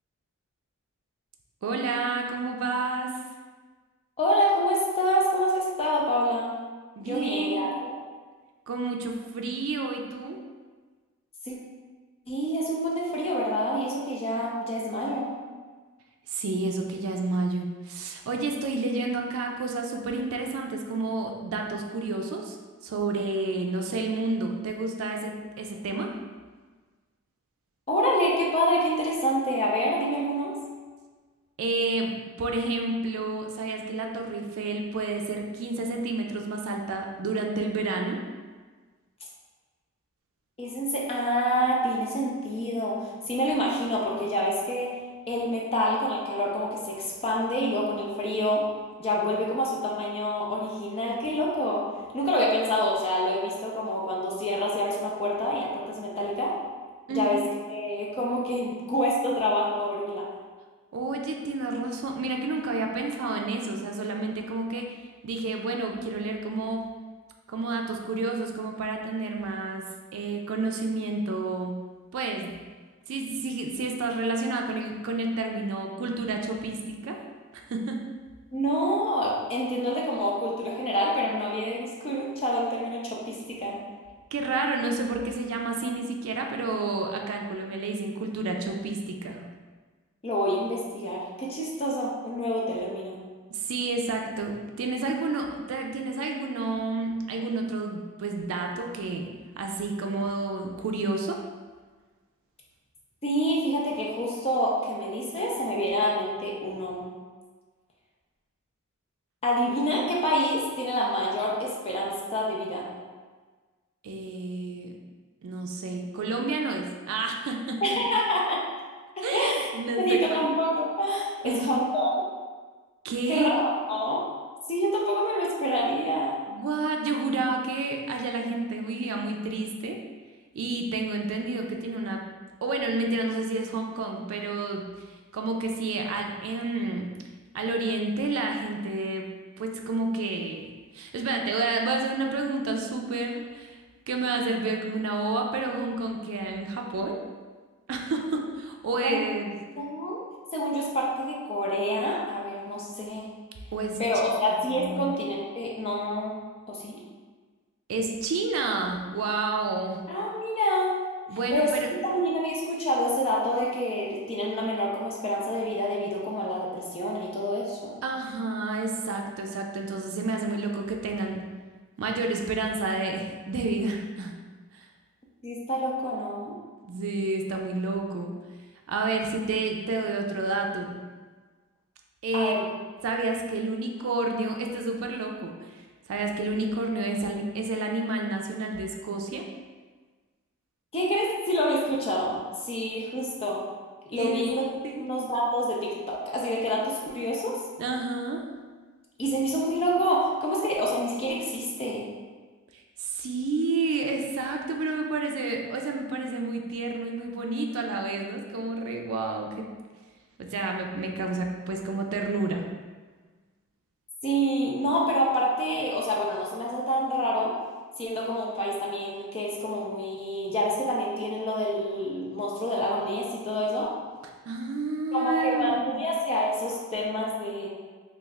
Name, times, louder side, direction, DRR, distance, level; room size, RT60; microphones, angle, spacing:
voice 1, 1.6-3.1 7.0-7.8 8.7-10.4 16.3-22.6 22.8-26.1 31.6-38.2 57.1-57.3 60.9-65.0 65.2-66.9 67.5-69.8 70.1-71.7 72.1-72.6 73.1-77.2 77.5-78.0 84.3-89.5 93.5-99.3 99.6-101.4 114.0-114.9 115.4-118.0 119.2-120.5 121.4-121.7 123.0-123.5 126.5-130.0 130.5-132.2 132.6-134.9 135.3-137.1 137.5-139.3 139.6-140.7 140.9-143.8 144.1-147.2 147.9-149.6 153.7-154.0 154.7-155.1 157.9-160.0 161.3-161.9 168.0-171.4 172.0-174.3 174.7-174.9 176.8-178.3 178.9-181.0 182.2-182.5 183.0-185.8 186.1-189.4 194.1-194.5 194.8-195.1 197.8-198.4 203.0-209.7 210.4-212.7 224.5-225.8, right 3 dB, 70° right, 2 dB, 0.4 m, -30 dB
voice 2, 4.2-6.5 7.0-7.9 11.5-11.6 12.3-15.3 27.9-30.5 40.6-44.9 45.3-48.7 49.0-51.8 52.1-56.5 57.1-57.4 57.7-60.3 78.5-83.8 90.2-93.2 103.2-107.1 109.4-112.9 117.8-118.6 119.3-119.7 120.0-122.2 123.3-124.3 124.7-126.4 149.0-149.3 149.8-150.2 150.5-153.2 154.0-156.4 156.7-157.0 160.1-160.9 161.5-161.7 162.0-168.0 175.4-176.6 182.3-182.7 190.9-192.4 192.6-193.6 194.1-194.6 195.0-197.6 199.2-202.0 214.2-217.5 218.0-223.9 225.1-227.7, equal, 30° left, -3 dB, 0.5 m, -27 dB
3.1 x 2.4 x 3.5 m, 1.4 s
head